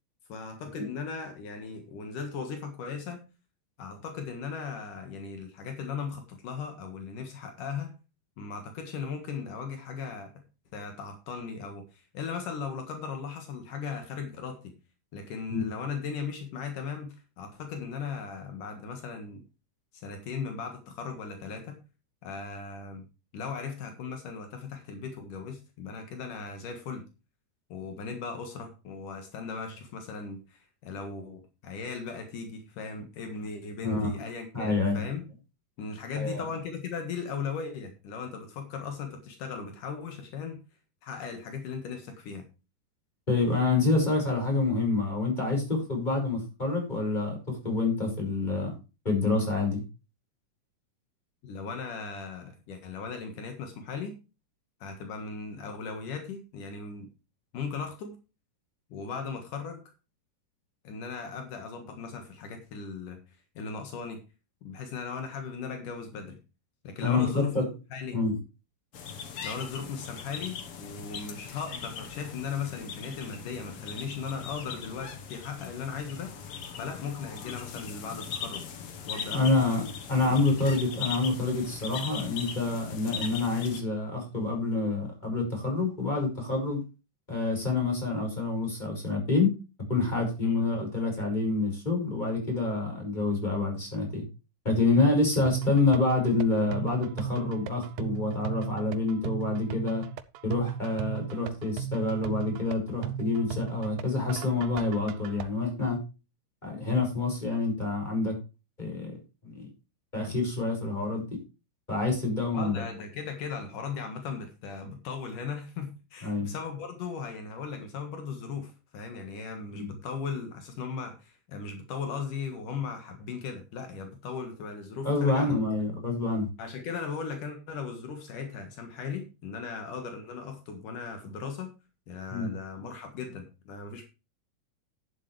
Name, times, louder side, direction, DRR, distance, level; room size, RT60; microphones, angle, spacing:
voice 1, 0.3-3.2 3.8-7.9 8.4-10.4 10.7-14.7 15.1-19.4 20.0-21.8 22.2-23.0 23.3-27.0 27.7-35.3 35.8-40.6 41.0-42.4 51.4-54.2 54.8-57.1 57.5-58.2 58.9-59.8 60.8-63.2 63.6-64.2 64.6-66.4 66.8-67.6 67.9-68.2 69.4-76.3 76.8-78.6 79.1-79.4 80.2-80.4 90.4-90.6 112.5-125.6 126.6-131.7 132.1-134.0, left 5 dB, 75° left, 5 dB, 3.2 m, -37 dB
voice 2, 34.5-35.0 36.1-36.4 43.3-48.7 49.0-49.8 67.0-67.7 68.1-68.4 79.3-86.8 87.3-89.5 89.9-94.2 94.6-100.0 100.4-106.0 106.6-108.3 108.8-109.1 109.4-109.7 110.1-111.2 111.9-112.8 116.2-116.5 119.7-119.9 125.0-126.5 132.3-132.5, left 3 dB, 15° left, 1 dB, 5.9 m, -27 dB
sound 1, 68.9-83.8, left 7 dB, 55° left, 2.0 m, -40 dB
sound 2, 95.5-105.4, right 11 dB, 75° right, 2.2 m, -37 dB
11.0 x 10.5 x 3.3 m, 0.29 s
omnidirectional pair, 3.7 m